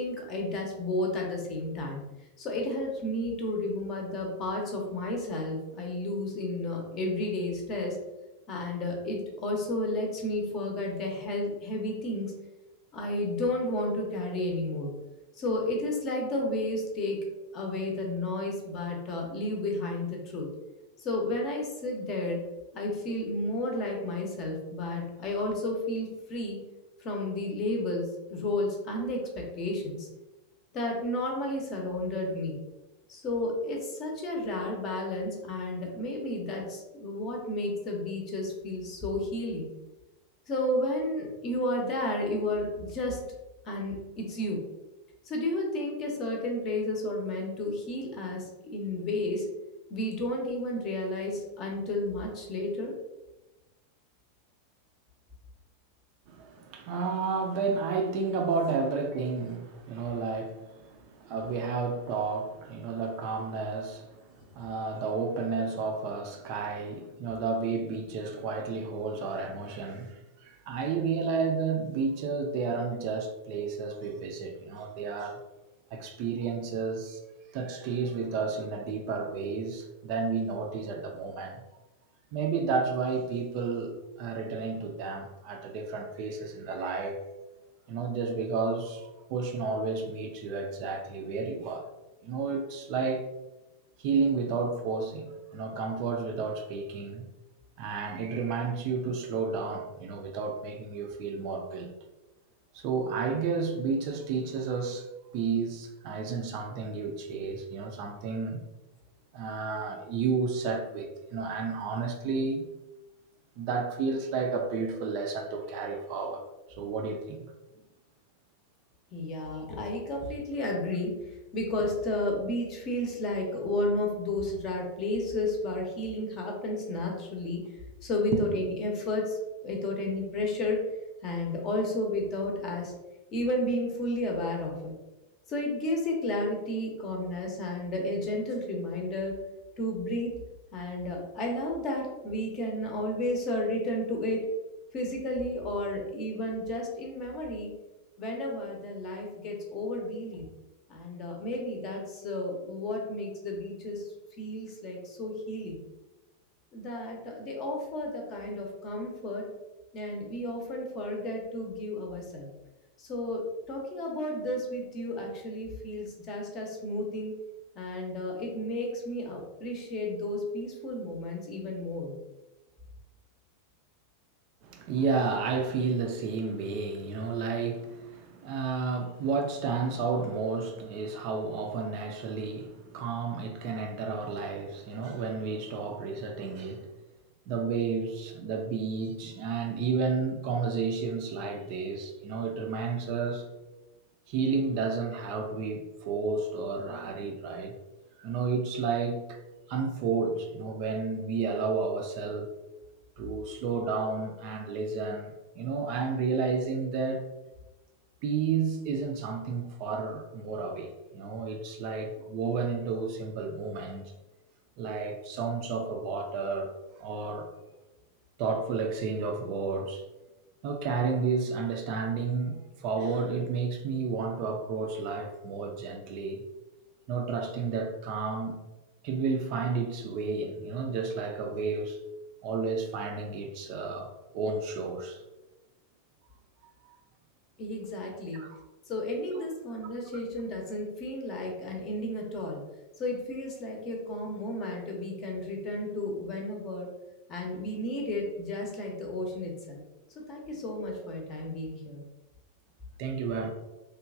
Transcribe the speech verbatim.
think it does both at the same time. So it helps me to remember the parts of myself I lose in uh, everyday stress, and uh, it also lets me forget the hel- heavy things I don't want to carry anymore. So it is like the waves take away the noise but uh, leave behind the truth. So when I sit there, I feel more like myself, but I also feel free from the labels, roles, and the expectations that normally surrounded me. So it's such a rare balance, and maybe that's what makes the beaches feel so healing. So when you are there, you are just and it's you. So do you think a certain places are meant to heal us in ways we don't even realize until much later? Uh, when I think about everything, you know, like uh, we have talked, you know, the calmness, uh, the openness of a sky, you know, the way beaches quietly holds our emotion. I realize that beaches, they aren't just places we visit, you know, they are experiences that stays with us in a deeper ways than we notice at the moment. Maybe that's why people are returning to them at different phases in the life, you know, just because ocean always meets you exactly where you are. You know, it's like healing without forcing, you know, comforts without speaking, and it reminds you to slow down, you know, without making you feel more guilt. So I guess beaches teaches us peace uh, isn't something you chase, you know, something uh, you set with, you know, and honestly, that feels like a beautiful lesson to carry forward. So what do you think? Yeah, I completely agree because the beach feels like one of those rare places where healing happens naturally, so without any efforts, without any pressure, and also without us even being fully aware of it. So it gives a clarity, calmness, and a gentle reminder to breathe. And uh, I love that we can always uh, return to it physically or even just in memory whenever the life gets overwhelming. And uh, maybe that's uh, what makes the beaches feels like so healing, that uh, they offer the kind of comfort and we often forget to give ourselves. So talking about this with you actually feels just as smoothing, and uh, it makes me appreciate those peaceful moments even more. Yeah, I feel the same way. You know, like uh, what stands out most is how often naturally calm it can enter our lives, you know, when we stop resetting it. The waves, the beach, and even conversations like this, you know, it reminds us healing doesn't have to be forced or hurried, right? You know, it's like unfolds, you know, when we allow ourselves to slow down and listen. You know, I'm realizing that peace isn't something far more away. You know, it's like woven into simple moments, like sounds of the water or thoughtful exchange of words. Now, carrying this understanding forward, it makes me want to approach life more gently. You know, trusting that calm, it will find its way in. You know, just like a waves always finding its uh, own shores. Exactly. So ending this conversation doesn't feel like an ending at all. So it feels like a calm moment we can return to whenever and we need it, just like the ocean itself. So thank you so much for your time being here. Thank you, ma'am.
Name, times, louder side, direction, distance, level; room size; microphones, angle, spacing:
voice 1, 0.0-2.0 2.4-8.0 8.5-12.3 12.9-14.9 15.4-17.2 17.5-20.5 21.0-22.4 22.7-26.6 27.0-30.1 30.7-32.6 33.1-39.7 40.5-43.2 43.6-44.6 45.3-49.5 49.9-52.9 119.1-121.1 121.5-127.6 128.0-130.8 131.2-132.9 133.3-135.0 135.5-139.3 139.8-140.3 140.7-144.4 144.9-147.7 148.2-150.5 150.9-154.0 154.4-155.8 156.7-159.4 159.9-162.5 163.0-167.3 167.8-172.1 237.6-238.4 238.9-242.6 243.0-246.9 247.3-249.8 250.3-252.0, left 1 dB, 35° left, 0.6 m, -32 dB
voice 2, 56.3-75.4 75.9-77.2 77.5-81.6 82.3-87.2 87.9-91.9 92.2-93.3 94.0-97.3 97.8-101.9 102.7-105.1 105.3-108.6 109.3-112.6 113.6-116.4 116.7-117.5 128.3-128.5 174.6-186.9 187.5-193.4 194.3-197.8 198.2-199.4 199.7-202.5 203.2-207.2 208.2-214.1 214.8-217.5 218.4-220.0 220.6-226.4 227.1-228.6 229.0-232.0 232.4-235.2 236.8-236.9 238.3-238.6 253.0-253.5, right 4 dB, 45° right, 0.3 m, -31 dB
2.9 x 2.2 x 2.4 m
figure-of-eight pair, 90°, 0 cm